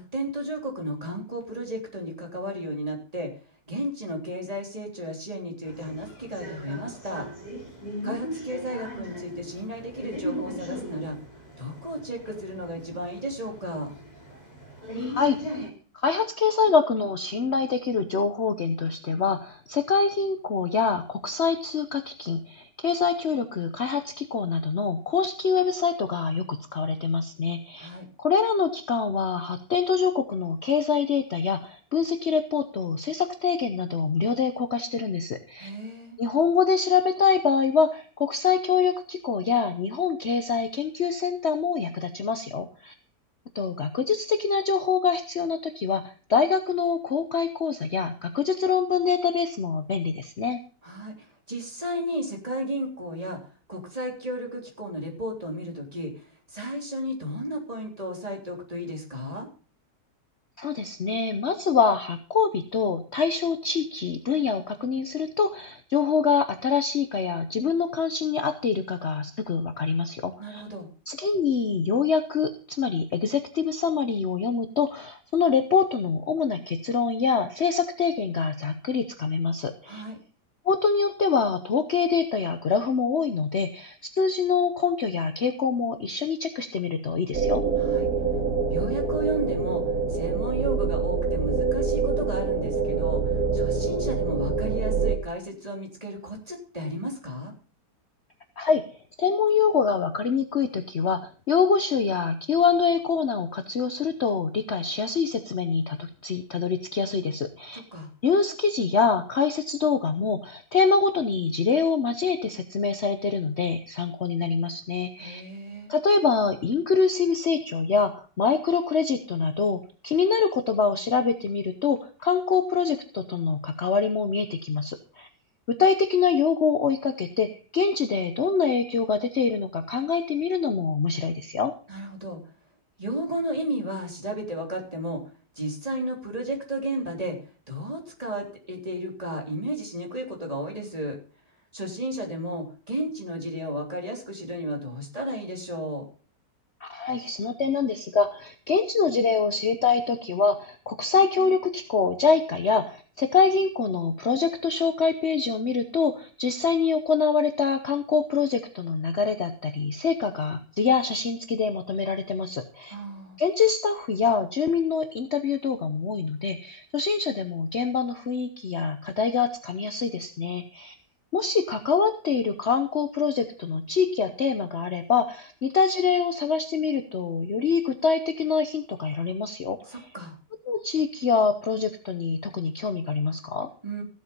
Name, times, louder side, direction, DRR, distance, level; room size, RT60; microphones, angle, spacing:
voice 1, 0.0-3.3 3.7-7.3 8.0-11.2 11.6-13.9 27.8-28.0 35.6-36.2 50.8-51.1 51.5-53.4 53.7-56.1 56.5-59.5 70.4-70.9 79.9-80.2 87.8-88.1 88.7-89.8 90.1-93.2 93.5-97.5 107.7-108.1 115.2-115.9 131.9-132.4 133.0-135.2 135.6-137.4 137.7-141.2 141.7-146.0 162.9-163.4 179.9-180.3 183.8-184.0, equal, 20° right, 0 dB, 3.6 m, -33 dB
sound 1, 5.6-15.7, equal, 25° left, 3.5 m, -37 dB
voice 2, 15.0-15.7 16.0-27.9 28.2-35.7 36.2-42.9 43.5-50.6 60.6-70.6 71.1-80.0 80.6-87.6 98.6-98.8 99.2-107.8 108.2-115.4 115.9-125.3 125.7-131.7 146.8-162.9 163.4-170.9 171.3-180.1 180.7-183.7, left 5 dB, 45° left, 8 dB, 1.1 m, -25 dB
sound 2, 87.3-95.2, right 5 dB, 55° right, 2.6 m, -25 dB
15.5 x 8.2 x 5.4 m, 0.39 s
omnidirectional pair, 1.8 m